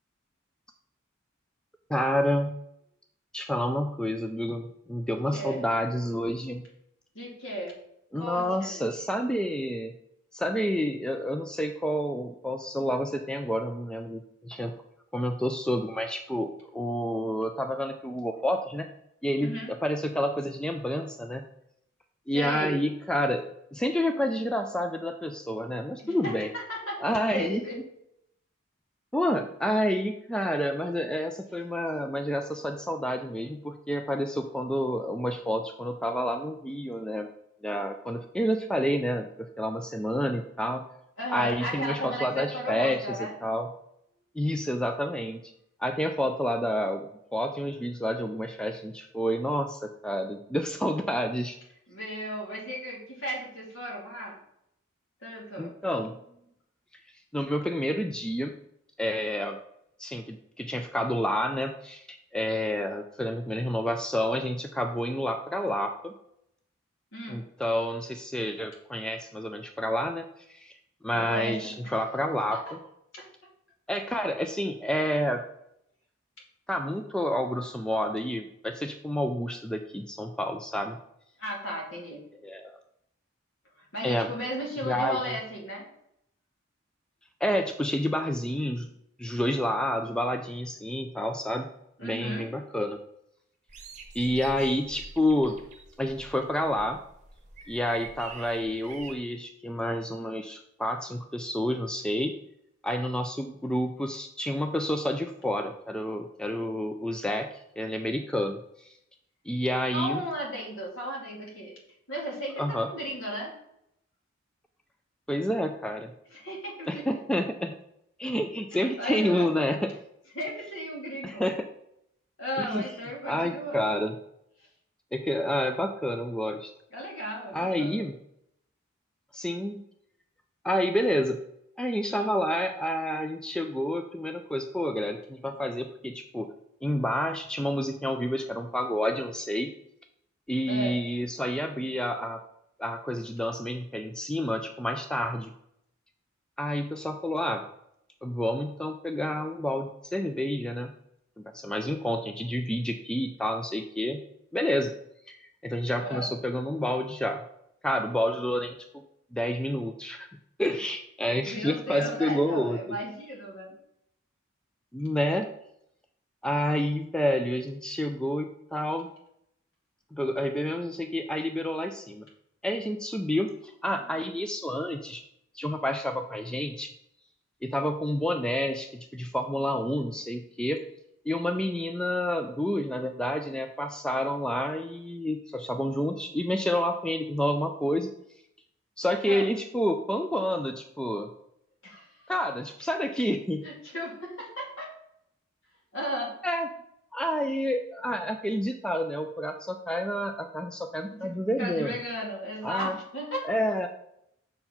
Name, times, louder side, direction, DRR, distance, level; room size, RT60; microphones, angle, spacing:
voice 1, 1.9-2.5 3.3-6.7 8.1-9.9 10.3-14.8 15.1-18.9 19.2-21.5 22.3-23.4 23.7-26.5 27.0-27.6 29.1-37.3 37.6-40.9 41.3-43.7 44.4-45.4 45.8-51.6 55.6-56.2 57.3-58.5 59.0-59.6 60.0-66.1 67.3-70.7 71.0-72.6 73.9-75.4 76.7-81.0 82.4-82.7 84.0-84.3 84.8-85.4 87.4-88.9 89.2-91.7 92.0-93.0 94.1-95.6 96.0-97.0 97.7-102.3 102.8-108.9 109.5-110.2 112.6-112.9 115.3-116.1 116.9-117.7 118.2-119.9 121.2-121.6 122.6-122.9 123.3-124.2 125.1-126.7 127.5-128.1 129.3-129.8 130.6-131.4 131.8-136.5 136.8-139.7 140.5-142.4 142.8-145.5 146.6-147.6 148.2-150.9 151.4-154.2 154.5-154.9 155.3-155.4 155.6-157.4 157.8-158.8 159.3-160.3 160.6-162.8 164.9-165.5 166.4-169.1 170.1-172.2 172.6-175.2 175.5-176.9 177.6-180.8 181.3-188.1 189.0-191.3 192.3-193.6 196.4-196.7 197.1-201.9 202.6-202.9 203.4-203.9, equal, 5° left, 5 dB, 0.3 m, -29 dB
voice 2, 5.3-5.7 7.1-7.7 8.1-8.8 19.4-19.7 22.3-22.7 26.0-27.8 41.2-43.3 51.9-54.4 55.2-55.7 67.1-67.4 71.1-72.1 72.5-72.6 73.1-73.3 81.4-82.2 83.9-85.9 92.0-92.5 109.9-111.7 112.1-113.5 116.3-117.0 118.7-119.7 120.3-121.5 122.4-123.8 126.9-128.0 132.1-132.3 140.7-141.0 156.0-156.3 161.3-163.8 189.3-189.5 191.8-192.3 193.6-194.9 195.9-196.3 201.1-201.3 201.6-203.5, equal, 65° left, -3 dB, 2.6 m, -35 dB
sound 1, 93.7-99.1, right 4 dB, 35° right, 0.9 m, -46 dB
6.5 x 4.5 x 5.7 m, 0.76 s
head